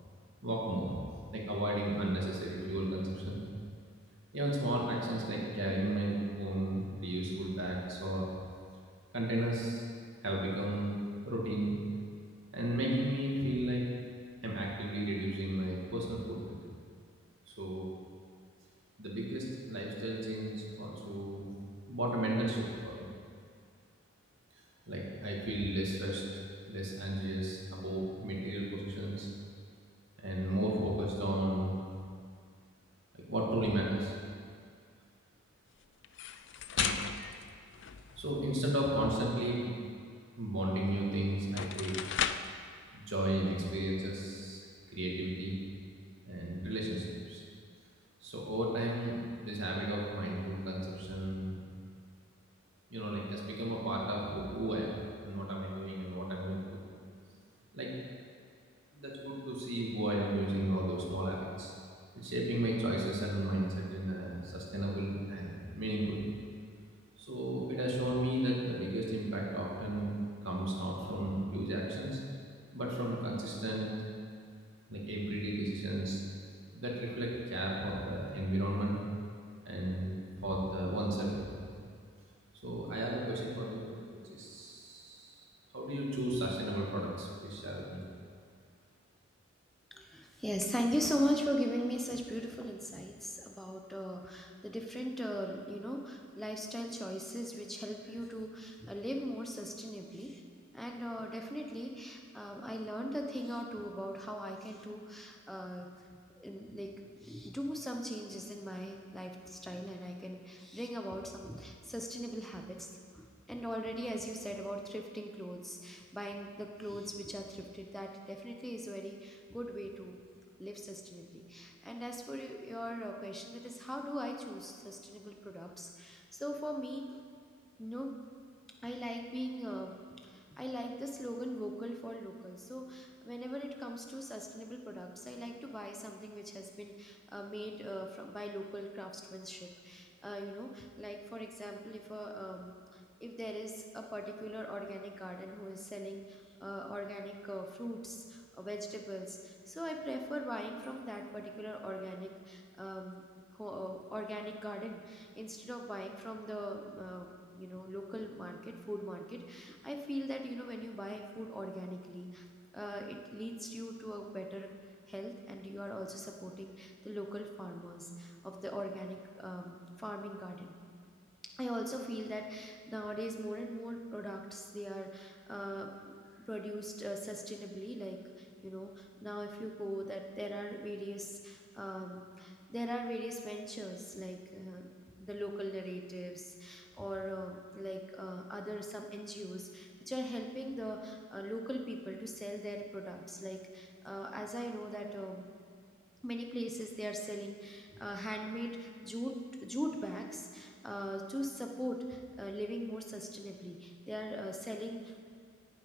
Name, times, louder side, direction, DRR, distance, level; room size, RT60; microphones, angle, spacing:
voice 1, 0.4-1.0 1.3-3.4 4.3-8.3 9.1-9.9 10.2-10.9 11.2-11.7 12.5-13.8 14.4-16.6 17.5-17.9 19.0-21.5 21.9-23.1 24.9-26.2 26.7-29.3 30.2-31.8 33.1-34.2 36.8-37.0 38.2-39.7 40.4-41.9 42.9-44.6 44.9-45.5 46.2-47.4 48.2-51.6 52.9-56.8 57.7-57.9 58.9-61.7 62.2-66.2 67.2-70.1 70.4-72.2 72.7-73.9 74.9-76.2 76.7-79.0 79.6-81.7 82.6-85.4 85.7-88.0, right 1 dB, 60° right, -2 dB, 2.4 m, -34 dB
sound 1, 36.0-38.4 40.9-41.0 41.4-42.6, left 8 dB, 55° left, 0.4 m, -36 dB
voice 2, 89.9-100.4 100.7-105.9 106.4-106.9 107.2-112.9 113.1-120.2 120.6-127.2 127.8-128.1 128.8-130.0 130.2-153.2 153.5-157.3 157.6-162.4 162.7-164.7 165.1-170.7 171.6-176.1 176.5-184.9 185.2-195.4 196.2-205.2, equal, ahead, 1 dB, 0.9 m, -41 dB
17.5 x 7.1 x 5.0 m, 2.1 s
head